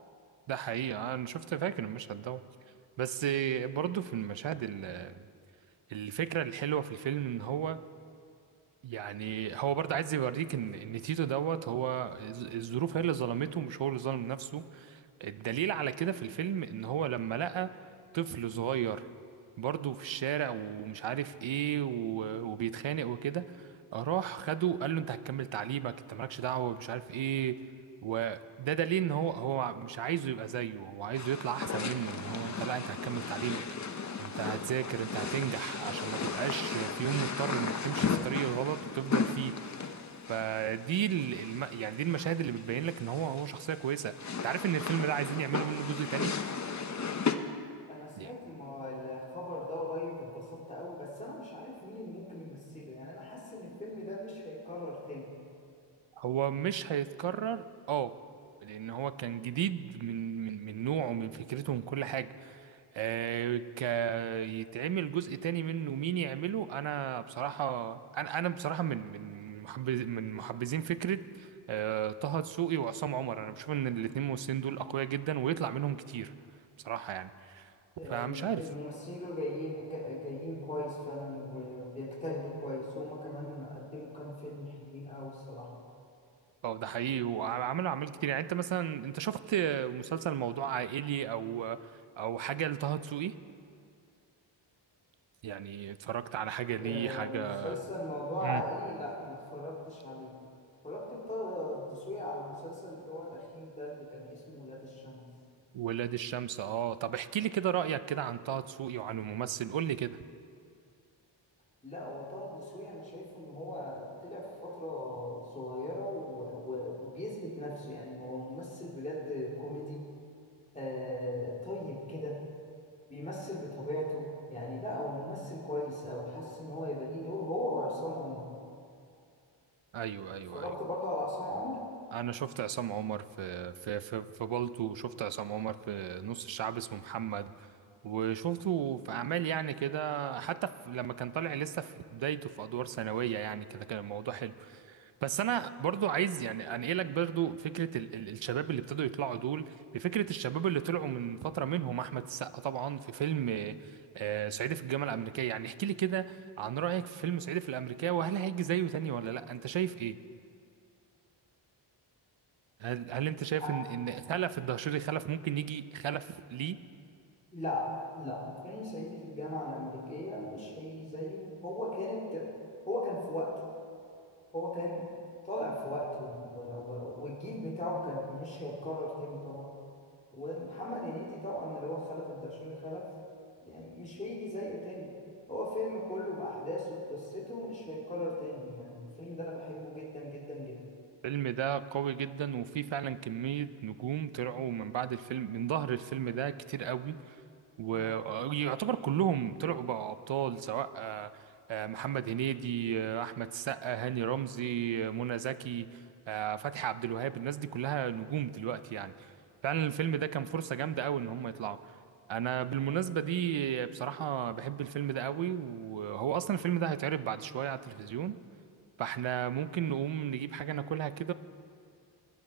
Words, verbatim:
ده حقيقة أنا شفت فاكر المشهد دوت. بس برضه في المشاهد ال- الفكرة الحلوة في الفيلم إن هو يعني هو برضه عايز يوريك إن إن تيتو دوت هو الظ- الظروف هي اللي ظلمته، مش هو اللي ظلم نفسه. الدليل على كده في الفيلم إن هو لما لقى طفل صغير برضه في الشارع ومش عارف إيه و- وبيتخانق وكده، راح خده قال له أنت هتكمل تعليمك، أنت مالكش دعوة مش عارف إيه. وده دليل إن هو هو مش عايزه يبقى زيه، هو عايزه يطلع أحسن منه. إن هو أنت لا، أنت هتكمل تعليمك، انت هتذاكر، انت هتنجح، عشان ما تبقاش في يوم مضطر انك تمشي في الطريق الغلط وتفضل فيه. فدي ال- الم... يعني دي المشاهد اللي بتبين لك ان هو هو شخصيه كويسه. انت عارف ان الفيلم ده عايزين يعملوا منه جزء تاني؟ انا يعني سمعت ما الخبر ده قريب واتبسطت قوي، بس انا مش عارف مين اللي ممكن يمثله. يعني انا حاسس ان الفيلم ده مش هيتكرر تاني. هو مش هيتكرر، اه، لان هو كان جديد من من من نوعه، من فكرته، من كل حاجه. آه ك يتعمل جزء تاني منه، مين يعمله؟ انا بصراحه انا انا بصراحه من من محبذ من محبذين فكره آه طه دسوقي وعصام عمر. انا بشوف ان الاتنين ممثلين دول اقوياء جدا ويطلع منهم كتير بصراحه يعني. فمش ال- عارف. الممثلين دول جايين ك- جايين كويس فعلا وبيجتهدوا كويس، وهما كمان قدموا كام فيلم حلوين قوي الصراحة. اه ده حقيقي، وعملوا اعمال كتير. يعني انت مثلا انت شفت مسلسل موضوع عائلي او او حاجه لطه دسوقي؟ يعني اتفرجت على حاجه ليه، آه، حاجه؟ مسلسل موضوع مم. عائلي، لا ما اتفرجتش عليه. اتفرجت لطه دسوقي على المسلسل اللي هو الأخير ده اللي كان اسمه ولاد الشمس. ولاد الشمس، اه. طب احكي لي كده رأيك كده عن طه دسوقي وعن الممثل، قول لي كده. لا، هو طه الدسوقي انا شايفه ان هو طلع في فترة صغيرة و... و... وبيثبت نفسه. يعني هو ممثل بجد كوميدي، آه طيب كده، بيمثل بطبيعته. يعني لا، هو ممثل كويس أوي، حاسس ان هو يبقى ليه دور هو وعصام عمر. ايوه ايوه اتفرجت ايوه. برضه على عصام عمر. انا شفت عصام عمر في في في, في بالطو، شفت عصام عمر في نص الشعب اسمه محمد، وشفته في اعمال يعني كده، حتى في لما كان طالع لسه في بدايته في ادوار ثانويه يعني كده، كان الموضوع حلو. بس انا برضو عايز يعني انقلك برضو فكره ال ال الشباب اللي ابتدوا يطلعوا دول، بفكره الشباب اللي طلعوا من فتره، منهم احمد السقا طبعا في فيلم آه، صعيدي في الجامعه الامريكيه. يعني احكي لي كده عن رايك في فيلم صعيدي في الامريكيه، وهل هيجي زيه تاني ولا لا؟ انت شايف ايه؟ هل هل انت شايف ان ان خلف الدهشوري خلف ممكن يجي خلف ليه؟ لا لا، فيلم صعيدي في الجامعة الأمريكية مش هيجي زيه. هو كانت هو كان في وقته، هو كان طالع في وقته و... و... والجيل بتاعه كان مش هيتكرر تاني طبعا. ومحمد هنيدي طبعا اللي هو خلف الدشوري خلف، يعني مش هيجي زيه تاني. هو فيلم كله بأحداثه بقصته مش هيتكرر تاني. يعني الفيلم ده أنا بحبه جدا جدا جدا. الفيلم ده قوي جدا، وفيه فعلا كميه نجوم طلعوا من بعد الفيلم، من ظهر الفيلم ده كتير قوي. ويعتبر كلهم طلعوا بقى ابطال، سواء آه، آه، محمد هنيدي، آه، احمد السقا، هاني رمزي، آه، منى زكي، آه، فتحي عبد الوهاب. الناس دي كلها نجوم دلوقتي يعني. فعلا الفيلم ده كان فرصة جامدة قوي ان هم يطلعوا. انا بالمناسبة دي بصراحة بحب الفيلم ده قوي، وهو اصلا الفيلم ده هيتعرض بعد شوية على التلفزيون. فاحنا ممكن نقوم نجيب حاجة ناكلها كده.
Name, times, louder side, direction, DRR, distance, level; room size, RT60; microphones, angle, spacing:
voice 1, 0.5-2.4 3.0-5.2 5.9-7.8 8.8-17.7 18.1-19.1 19.6-27.6 28.0-40.0 40.3-46.3 48.2-48.3 56.2-58.1 58.6-76.3 76.8-77.7 78.1-78.6 86.6-91.8 92.2-93.3 95.4-97.8 98.4-98.6 105.7-110.2 129.9-130.7 132.1-137.7 138.0-160.2 162.8-166.8 191.2-197.4 197.8-201.4 201.7-209.3 209.6-211.8 212.3-218.4 219.0-221.3, right 10 dB, 65° right, 14 dB, 0.6 m, -33 dB
Bed Sounds, 31.2-47.4, left 5 dB, 35° left, 0.6 m, -36 dB
voice 2, 47.9-55.3 78.0-85.7 96.8-100.3 100.8-105.3 111.8-120.1 120.7-122.4 123.1-128.5 130.5-131.8 163.6-163.7 167.5-167.9 168.2-172.5 172.9-173.5 174.5-175.1 175.4-179.7 180.3-183.1 183.7-185.1 185.5-190.8 197.9-198.2, left 1 dB, 15° left, -5 dB, 2.5 m, -38 dB
20.0 x 11.0 x 4.3 m, 2.4 s
wide cardioid pair, 155°, 49 cm